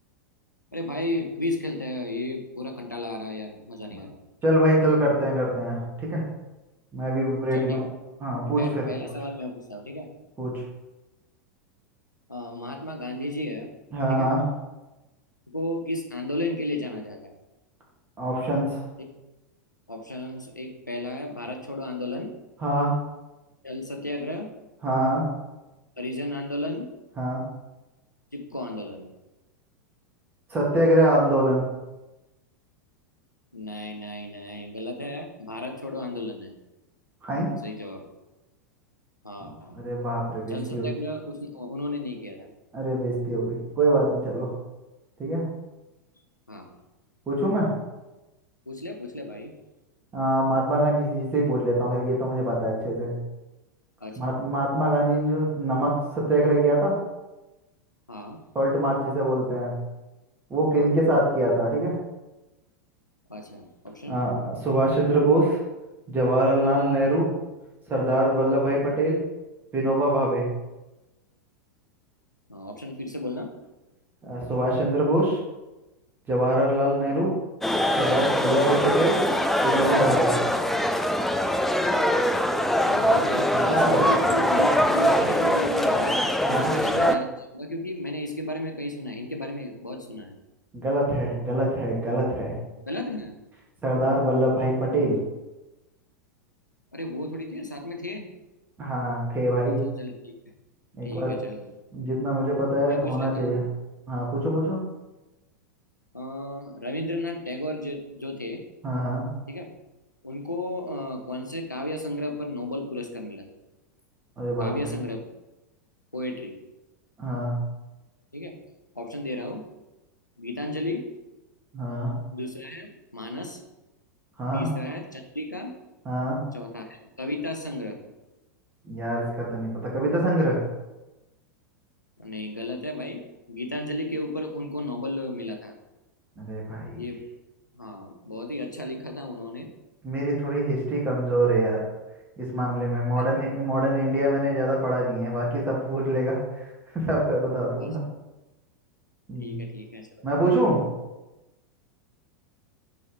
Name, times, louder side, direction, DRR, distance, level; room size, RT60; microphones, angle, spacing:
voice 1, 0.7-4.2 7.5-7.8 8.6-10.1 12.3-13.7 14.1-14.3 15.5-17.3 19.0-19.1 19.9-22.3 23.6-24.5 26.0-26.9 28.3-29.1 33.5-36.5 37.6-38.0 39.2-39.8 40.5-42.5 46.5-46.7 48.7-49.5 54.0-54.3 58.1-58.4 60.7-60.9 63.3-64.2 72.5-73.5 77.1-77.2 82.9-86.2 86.6-90.3 92.9-93.3 96.9-98.3 100.0-100.3 101.0-101.7 102.9-103.5 106.1-108.6 109.5-109.7 110.2-113.4 114.6-115.3 116.1-116.6 118.3-118.6 119.0-119.6 120.4-121.0 122.3-123.6 124.5-125.7 126.5-128.0 132.2-135.7 137.0-137.2 137.8-139.7 147.8-147.9 149.4-150.1, left 1 dB, 90° left, 3 dB, 0.8 m, -33 dB
voice 2, 4.4-5.8 6.1-6.2 6.9-7.8 8.2-9.1 10.4-10.5 13.9-14.4 18.2-18.8 22.6-23.0 24.8-25.2 27.2-27.4 30.5-31.6 37.2-37.5 39.4-40.9 42.7-44.5 45.2-45.5 47.3-47.7 50.1-53.1 54.2-56.9 58.5-59.7 60.5-62.0 64.1-65.6 66.1-67.3 67.9-69.2 69.7-70.5 74.2-75.4 76.3-77.3 78.0-79.2 79.6-80.4 83.5-84.1 86.4-86.7 90.7-92.5 93.8-95.2 98.8-99.9 101.0-101.3 101.9-103.6 104.1-104.8 108.8-109.3 114.4-114.9 117.2-117.6 121.7-122.1 124.4-124.7 126.0-126.4 128.8-130.6 136.4-137.0 140.0-141.8 142.4-146.4 146.9-148.0 149.3-149.5 150.2-150.8, right 1 dB, 20° right, -3 dB, 2.4 m, -24 dB
sound 1, 77.6-87.1, equal, ahead, 0.4 m, -22 dB
6.6 x 5.4 x 3.4 m, 1.0 s
figure-of-eight pair, 90°, 10 cm